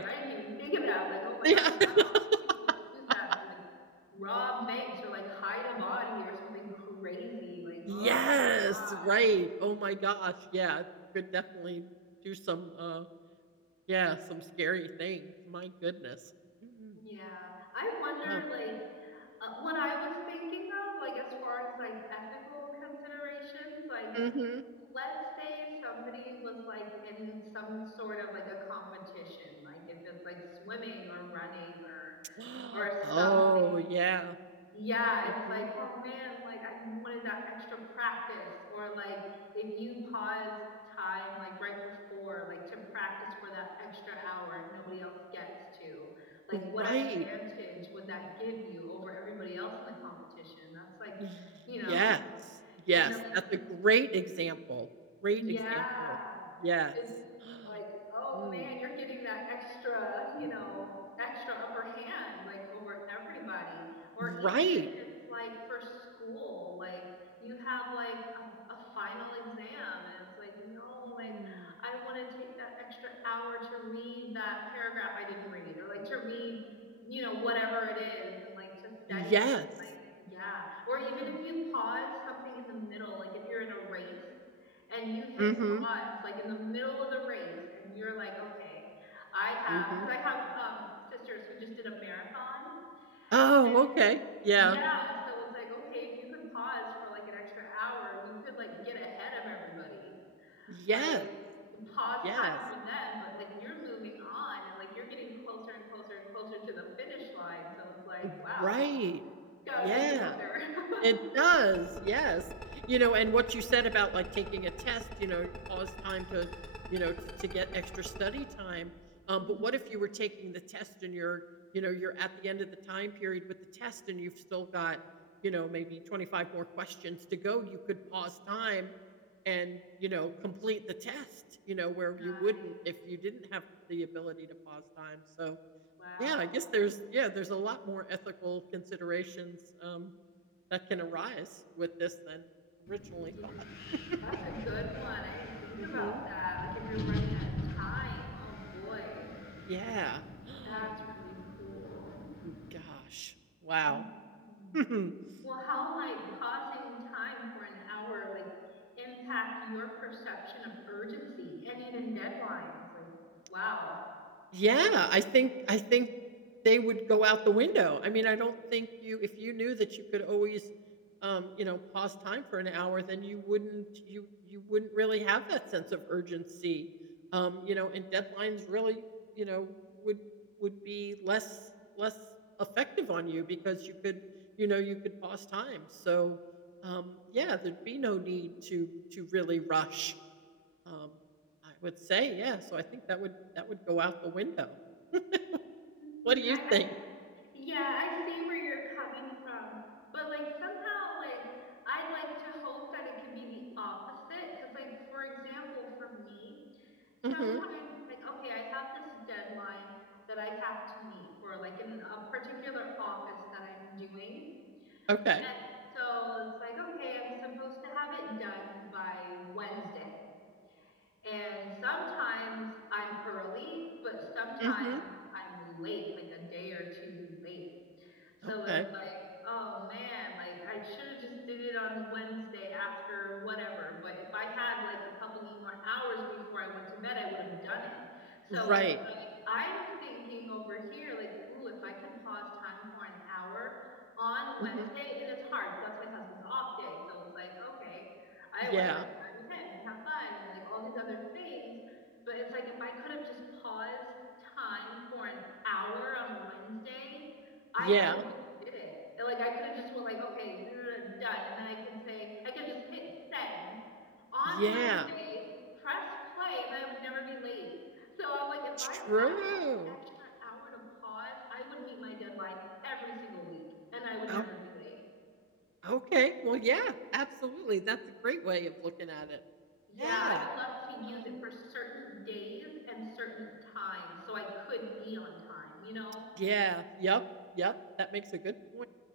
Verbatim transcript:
Right? Think about it, like, "Oh my Yeah. god, how who is that?" And, like, rob banks or, like, hide a body or something crazy, like, oh my Yes, god. right. Oh my gosh, yeah, could definitely do some, uh yeah, some scary things, my goodness. Mhm. Yeah, I Yeah. wonder, like, uh, what I was thinking of, like, as far as, like, ethical considerations, like, Mhm. let's say somebody was, like, in some sort of, like, a competition, like, if it's, like, swimming or running or or Oh, something. yeah. Yeah, it's like, Mhm. "Oh, man, like, I wanted that extra practice," or, like, if you pause time, like, right before, like, to practice for that extra hour and nobody else gets to, like, what Right. advantage would that give you over everybody else in the competition? That's like, you know, Yes, and yes, then that's a great example, great example. yeah. It's Yes. like, "Oh, Mm. man, you're getting that extra, you know, extra upper hand, like, over everybody." Or even if Right. it's, like, for school, like, you have, like, a a final exam, and it's like, "No, like, Mm. I wanna take that extra hour to read that paragraph I didn't read," or, like, to read, you know, whatever it is and, like, to study and, Yes. like yeah. Or even Yeah. if you pause something in the middle, like, if you're in a race and you hit Mhm. pause, like, in the middle of the race, and you're like, "Okay, I have" Mhm. 'cause I have, um, sisters who just did a marathon, Oh, and okay. Yeah. yeah, so it's like, okay, if you could pause for, like, an extra hour, you could, like, get ahead of everybody. Yes. Like, pause time Yes. for them, but, like, you're moving on and, like, you're getting closer and closer and closer to the finish line, so it's like, "Wow, Right. gotta make it Yeah. quicker." It does, yes. You know, and what you said about, like, taking a test, you know, pause time to, you know, t to get extra study time, um, but what if you were taking the test and you're, you know, you're at the end of the time period with the test and you've still got, you know, maybe twenty-five more questions to go, you could pause time and, you know, complete the test, you know, where you wouldn't Nice. if you didn't have the ability to pause time, so, yeah, I guess Wow. there's yeah, there's a lot more ethical considerations, um, that can arise with this than originally thought. That's a good one, I didn't think about Mhm. that, like, if you're running out of time, oh boy. Yeah. That's really cool. Oh gosh. Wow. Mhm. Well, how might pausing time for an hour, like, impact your perception of urgency and even deadlines? Like, wow. Yeah, I think I think they would go out the window. I mean, I don't think you if you knew that you could always, um, you know, pause time for an hour, then you wouldn't you you wouldn't really have that sense of urgency. Um, you know, and deadlines really, you know, would would be less less effective on you because you could, you know, you could pause time. So, um, yeah, there'd be no need to to really rush. Um, I would say, yeah, so I think that would that would go out the window. What do Mm, you I I think? yeah, I see where you're coming from, but, like, somehow, like, I'd like to hope that it could be the opposite. Cause like, for example, for me, Mhm. sometimes, like, okay, I have this deadline that I have to meet for, like, in a particular office that I'm doing, Okay. and so it's like, okay, I'm supposed to have it done by Wednesday. And sometimes I'm early, but Mhm. sometimes I'm late, like a day or two late. So it's Okay. like, "Oh, man, like, I shoulda just did it on Wednesday after whatever, but if I had, like, a couple of more hours before I went to bed, I would've done it." So it's Right. like, I'm thinking over here, like, "Ooh, if I could pause time for an hour on Mhm. Wednesday," and it's hard 'cause that's my husband's off day, so it's like, "Okay, I wanna Yeah. spend time with him and have fun," and, like, all these other things, but it's like, if I could've just paused time for an hour on Wednesday, I Yeah. coulda just did it. And, like, I coulda just went like, "Okay, done," and then I could say I could just hit send on Yeah. Wednesday, press play, and then I would never be late. So I'm like, if I had that True. extra hour to pause, I would meet my deadline every single week, and I would Oh, never be late. okay. Well, yeah, absolutely. That's a great way of looking at it. Yeah, I Yeah. would love to use it Um, for certain days and certain times so I could be on time, you know? yeah. Yep. Yep. That makes a good point.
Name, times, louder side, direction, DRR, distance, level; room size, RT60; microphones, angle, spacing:
voice 1, 0.0-2.1 2.9-3.3 4.1-8.2 8.6-9.1 17.0-18.7 19.0-24.1 24.9-33.4 34.7-39.2 39.5-40.5 40.9-43.1 43.4-45.5 45.8-52.1 52.9-53.3 55.3-56.5 56.9-57.1 57.6-64.8 65.3-67.0 67.4-76.6 77.0-79.4 80.3-84.2 84.6-85.5 85.8-92.7 93.1-93.4 93.6-93.8 94.5-100.1 100.4-101.2 101.9-108.8 109.7-111.0 119.4-119.6 132.1-132.5 136.0-136.5 143.2-143.5 144.2-149.3 150.6-152.2 153.8-154.0 154.4-154.8 155.4-158.4 159.0-163.1 163.5-163.9 196.0-196.7 197.5-199.8 200.1-206.6 207.3-209.9 210.3-214.4 214.9-215.0 215.4-215.5 215.9-220.2 221.2-227.6 228.0-229.2 229.4-243.7 244.2-248.0 248.3-252.0 252.3-254.1 254.4-257.2 257.7-258.2 258.6-263.8 264.3-265.4 265.8-266.1 266.4-269.6 269.8-273.6 273.9-275.0 279.9-286.3, left 2 dB, 75° left, -1 dB, 4.9 m, -39 dB
voice 2, 1.4-2.8 3.1-3.2 7.9-10.9 11.1-11.9 12.2-13.1 13.9-16.2 16.6-17.0 18.3-18.4 24.1-24.6 32.4-34.4 35.5-35.7 46.5-47.2 51.2-51.5 51.8-52.2 52.9-54.9 55.2-56.2 56.6-56.9 57.5-57.7 58.3-58.6 64.2-64.9 71.0-71.7 79.1-79.7 85.4-85.8 89.7-90.1 93.3-94.8 100.7-101.3 102.2-102.6 108.2-109.2 109.8-110.4 111.0-112.4 112.9-116.5 116.9-118.9 119.3-121.4 121.7-123.4 123.8-125.0 125.4-128.9 129.5-131.3 131.7-133.6 133.9-135.6 136.2-140.1 140.7-141.5 141.8-142.5 142.9-143.5 143.9-144.2 145.7-146.2 149.7-150.9 152.4-153.3 153.6-154.0 154.7-155.1 164.5-166.1 166.6-170.6 171.2-176.9 177.3-179.1 179.4-180.2 180.6-181.6 182.0-182.1 182.6-184.2 184.6-186.4 186.8-190.1 190.9-191.1 191.6-194.7 195.1-195.6 196.2-196.9 207.2-207.6 215.1-215.5 224.6-225.0 228.4-228.9 238.5-239.0 244.6-244.9 248.7-249.0 257.8-258.2 264.6-265.1 268.8-270.0 274.3-274.5 275.8-279.4 280.0-280.4 281.1-281.3 286.4-287.2 287.5-288.8, right 5 dB, 75° right, 16 dB, 0.6 m, -31 dB
sound 1, 111.5-118.4, equal, ahead, 2.6 m, -43 dB
Wind, 142.9-152.8, left 1 dB, 55° left, 1.4 m, -42 dB
29.0 x 11.0 x 8.5 m, 2.1 s
head